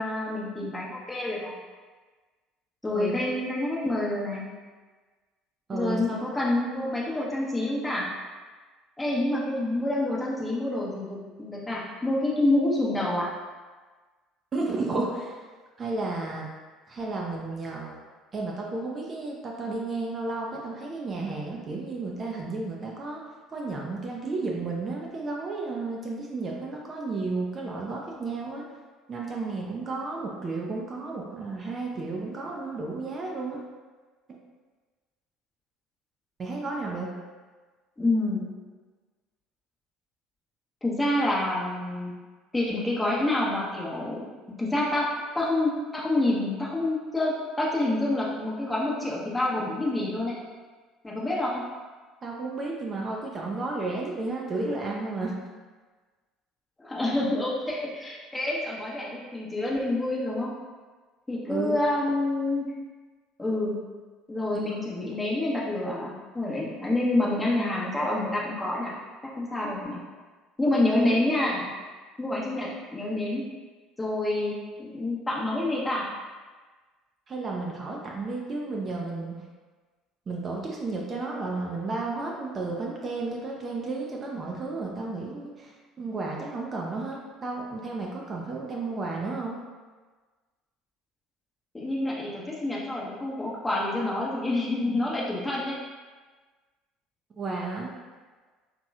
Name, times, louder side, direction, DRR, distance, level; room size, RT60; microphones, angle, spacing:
voice 1, 0.0-1.5 2.8-4.4 5.7-8.1 9.0-13.3 38.0-38.4 40.8-42.1 42.5-44.3 44.6-45.1 45.3-50.3 51.0-51.5 56.8-60.5 61.3-62.6 63.4-63.8 64.3-68.9 69.4-70.0 70.6-71.7 72.2-73.4 74.0-76.0 91.7-95.8, left 2 dB, 15° left, -5 dB, 0.8 m, -27 dB
voice 2, 5.7-6.2 14.5-15.4 15.8-16.5 16.9-17.9 18.3-23.2 23.5-28.6 29.1-33.6 36.4-37.1 52.2-55.3 61.5-61.8 77.3-79.4 80.3-85.7 86.0-89.6 97.4-97.9, right 3 dB, 35° right, -2 dB, 0.5 m, -32 dB
2.9 x 2.9 x 2.4 m, 1.4 s
hypercardioid pair, 70°, 0 cm